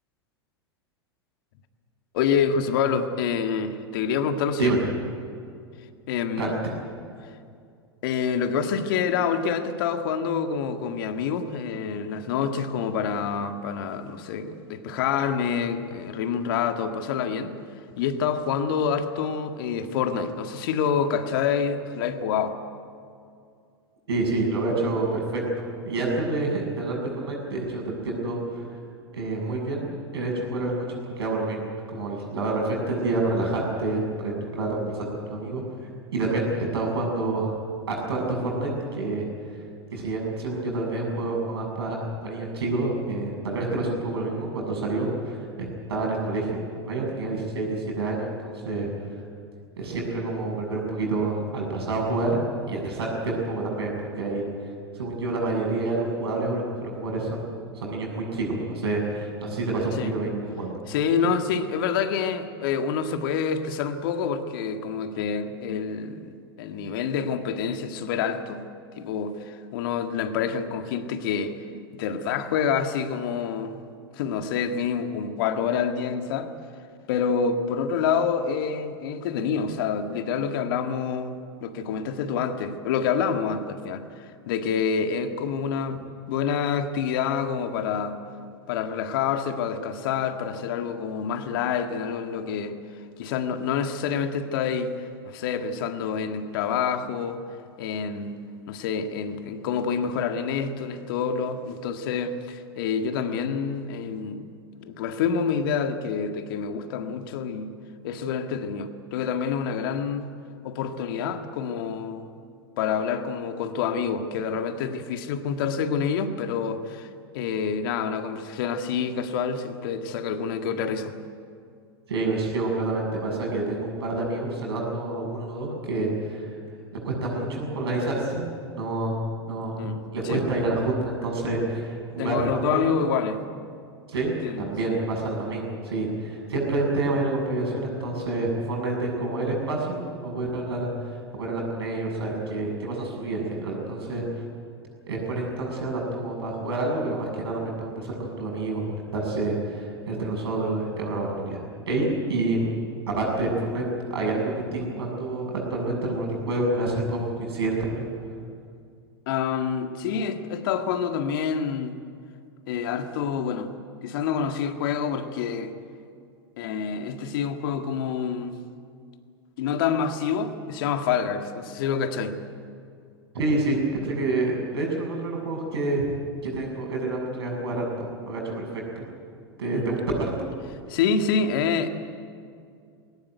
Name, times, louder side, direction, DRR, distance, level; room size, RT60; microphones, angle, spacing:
voice 1, 2.1-4.7 6.1-6.6 8.0-17.6 18.0-22.6 60.0-60.1 60.9-68.6 69.0-71.5 71.9-73.8 74.2-76.5 77.1-81.4 81.6-88.2 88.7-92.8 93.2-97.4 97.8-98.3 98.7-104.5 104.8-107.7 108.0-110.3 110.6-112.3 112.8-117.1 117.3-121.1 129.8-130.4 132.2-133.4 134.4-135.0 159.3-162.0 162.7-163.7 164.0-165.7 166.6-168.6 169.6-172.4 179.7-179.9 180.9-181.9, left 6 dB, 55° left, 7 dB, 1.8 m, -27 dB
voice 2, 6.4-6.7 24.1-28.6 29.1-30.9 31.2-35.6 36.1-37.6 37.9-39.2 39.9-42.0 42.2-48.9 49.8-52.4 52.7-54.4 54.9-60.8 61.2-61.3 122.1-126.5 127.0-128.5 128.7-129.2 129.5-132.8 134.1-140.9 141.3-144.4 145.1-153.8 154.1-158.1 173.3-176.0 176.4-178.6 179.0-179.1 179.6-180.5, right 2 dB, 70° right, 0 dB, 7.3 m, -28 dB
20.5 x 18.5 x 9.3 m, 2.3 s
figure-of-eight pair, 90°, 14 cm